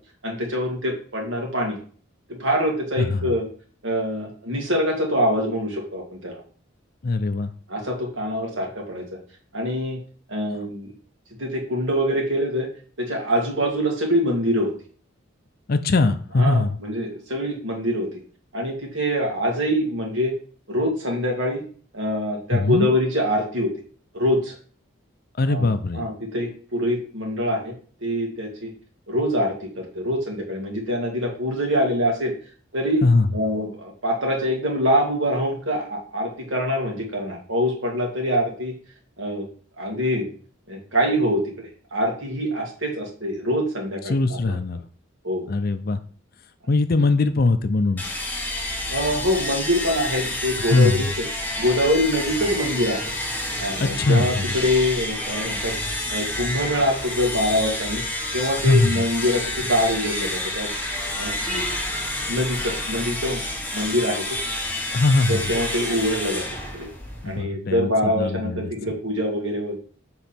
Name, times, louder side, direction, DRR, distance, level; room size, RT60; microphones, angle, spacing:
voice 1, 0.2-1.8 2.4-3.4 3.8-6.4 7.7-9.0 9.5-10.0 10.3-10.9 11.4-12.7 13.0-14.7 16.4-18.1 18.5-20.3 20.7-21.6 21.9-23.7 24.1-24.5 25.5-27.7 28.0-28.7 29.1-32.3 32.7-33.0 33.3-38.7 39.2-39.5 39.8-40.3 40.7-44.6 45.2-45.5 48.9-51.1 51.6-53.1 53.6-55.7 56.1-58.0 58.3-60.7 61.1-61.9 62.3-63.4 63.7-64.3 65.3-66.4 66.7-66.9 67.2-69.8, equal, 65° right, 0 dB, 2.2 m, -24 dB
voice 2, 7.0-7.5 15.7-16.8 22.5-22.9 25.4-26.0 33.0-33.3 44.1-44.8 45.5-46.0 46.7-48.0 50.7-50.9 53.8-54.4 58.6-59.1 64.9-65.4 67.2-68.9, left 3 dB, 45° left, 10 dB, 0.5 m, -21 dB
sound 1, 48.0-67.4, left 1 dB, 10° left, 1.4 m, -29 dB
7.2 x 4.0 x 4.3 m, 0.44 s
head